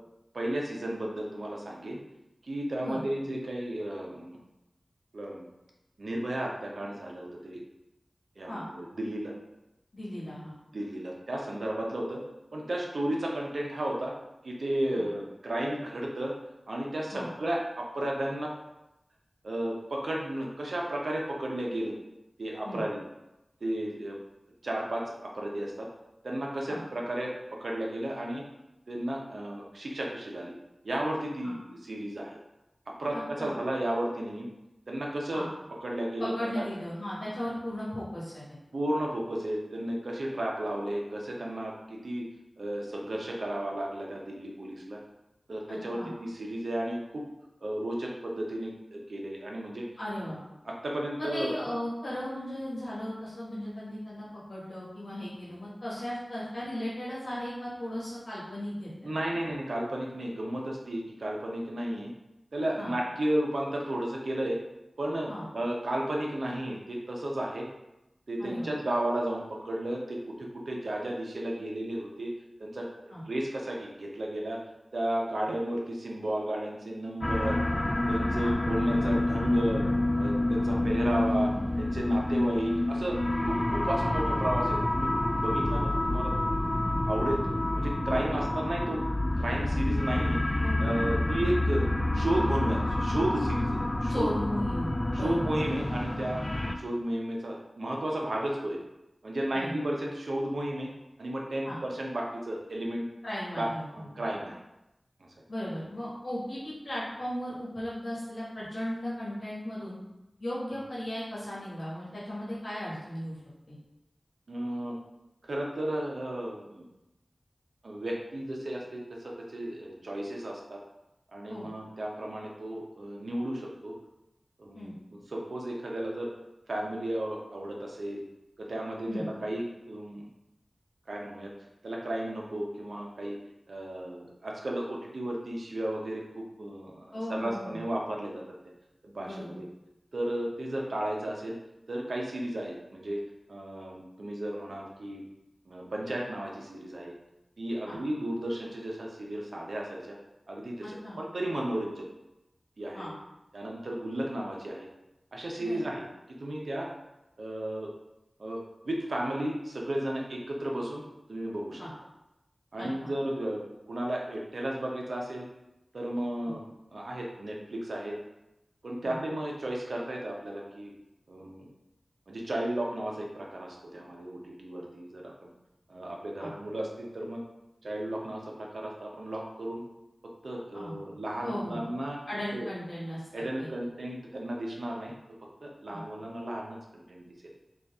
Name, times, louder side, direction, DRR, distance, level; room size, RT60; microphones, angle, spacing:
voice 1, 0.3-2.0 2.4-4.4 5.1-5.5 6.0-7.6 8.4-9.3 10.7-12.2 12.5-14.1 14.4-16.3 16.7-18.5 19.4-21.9 22.4-23.0 23.6-24.2 24.6-25.9 26.2-28.4 28.9-30.5 30.8-32.4 32.9-34.5 34.9-35.5 35.8-36.6 38.7-42.2 42.6-45.0 45.5-47.0 47.6-49.9 50.7-51.5 59.0-62.1 62.5-64.6 65.0-67.7 68.3-72.3 72.6-72.9 73.3-74.6 74.9-77.6 78.1-79.8 80.2-81.5 81.8-83.2 83.4-86.5 87.1-89.0 89.4-90.4 90.8-91.9 92.1-94.3 95.1-96.5 96.8-98.8 99.2-100.9 101.2-103.0 103.6-104.6 114.5-115.0 115.4-116.9 117.8-120.8 121.3-123.9 124.6-126.3 126.7-128.2 128.6-130.3 131.1-131.5 131.8-133.4 133.7-138.4 139.0-139.7 140.1-141.6 141.9-143.2 143.5-145.2 145.7-147.1 147.6-150.1 150.5-152.0 152.8-153.1 153.5-154.9 155.3-156.0 156.4-156.9 157.4-157.9 158.4-158.6 158.8-161.0 161.3-161.8 162.7-163.6 163.9-165.5 165.9-166.6 166.9-168.1 168.8-170.9 171.3-171.7 172.3-175.5 175.9-177.4 177.8-179.8 180.4-182.2 182.5-182.7 183.3-185.1 185.6-187.3, right 1 dB, 90° right, -1 dB, 0.7 m, -33 dB
voice 2, 9.9-10.5 14.9-15.1 17.1-17.3 22.6-22.8 26.7-26.8 31.4-31.5 33.1-33.5 35.3-35.5 36.2-38.6 45.7-46.1 50.0-50.4 51.2-59.5 62.8-62.9 65.3-65.4 68.4-68.7 73.1-73.2 75.4-75.5 78.4-78.5 80.7-80.8 88.5-88.6 90.6-91.3 94.1-95.4 99.5-99.9 101.6-101.8 103.2-104.1 105.5-110.0 110.4-113.4 113.7-113.8 121.5-121.7 124.7-124.9 129.1-129.2 137.1-137.8 139.2-139.6 147.9-148.0 150.8-151.2 152.9-153.1 155.6-155.8 161.8-161.9 162.8-163.1 166.4-166.5 169.0-169.2 176.4-176.5 180.7-181.0 181.4-181.8 182.3-183.7 185.9-186.0, equal, 85° left, -8 dB, 1.3 m, -36 dB
sound 1, 77.2-96.8, left 1 dB, 35° left, 0.3 m, -28 dB
4.0 x 2.4 x 3.5 m, 0.93 s
wide cardioid pair, 45°, 0 cm